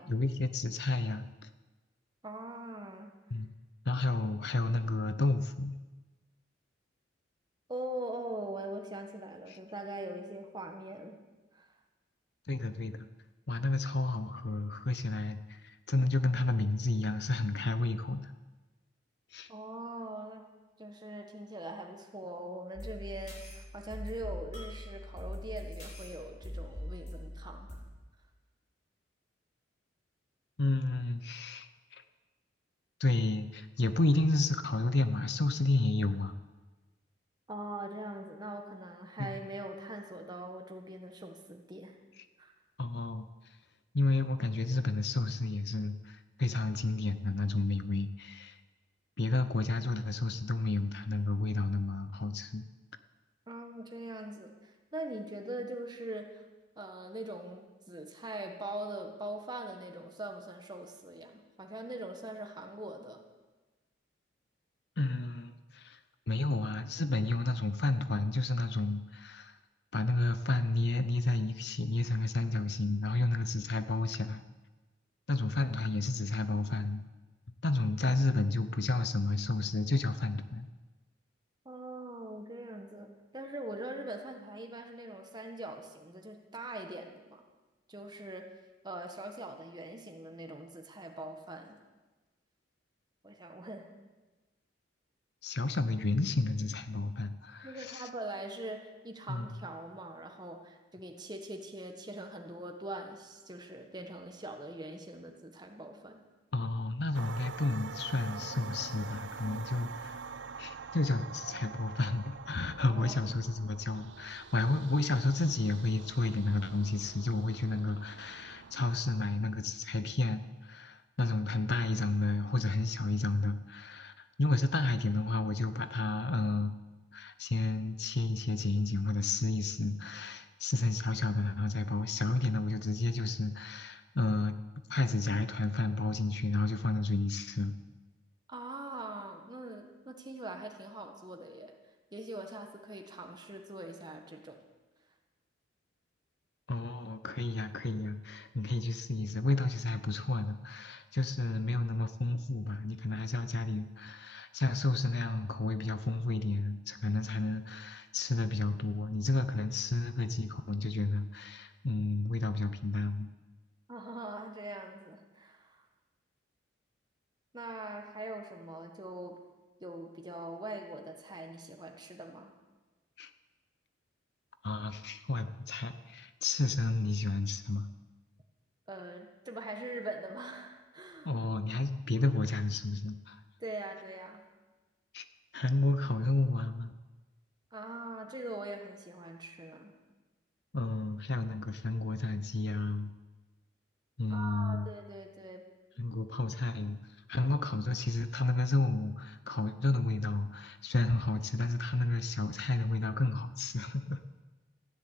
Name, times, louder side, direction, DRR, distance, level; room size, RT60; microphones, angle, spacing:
voice 1, 0.1-1.5 3.3-3.5 3.8-5.8 9.5-9.6 12.5-13.1 13.5-18.3 19.3-19.5 30.6-32.0 33.0-36.3 39.2-39.3 42.8-43.3 43.9-48.6 49.2-52.6 65.0-66.0 66.3-69.6 69.9-74.4 75.3-77.0 77.6-80.7 95.4-98.1 99.3-99.6 106.5-110.2 110.6-126.7 127.1-134.6 134.9-137.7 146.7-163.3 173.2-173.3 174.6-177.9 181.2-183.4 185.1-185.2 185.5-186.9 190.7-193.1 194.2-194.9 196.0-197.0 197.3-204.2, left 2 dB, 60° left, 12 dB, 0.7 m, -31 dB
voice 2, 2.2-3.1 7.7-11.2 11.5-11.7 19.5-20.5 20.8-27.8 37.5-42.0 42.4-42.5 53.5-56.4 56.8-63.2 78.0-78.1 81.6-87.4 87.9-88.5 88.8-91.8 93.2-93.9 97.6-106.2 112.9-113.3 138.5-141.7 142.1-144.6 163.9-165.8 167.5-169.4 169.8-172.5 178.9-181.3 183.6-184.4 187.7-189.9 194.3-195.6, right 1 dB, 20° right, 4 dB, 1.6 m, -42 dB
sound 1, 22.7-27.8, left 1 dB, 40° left, 4.7 m, -42 dB
sound 2, 107.1-119.3, right 5 dB, 75° right, 0.6 m, -46 dB
15.0 x 10.5 x 8.6 m, 1.2 s
head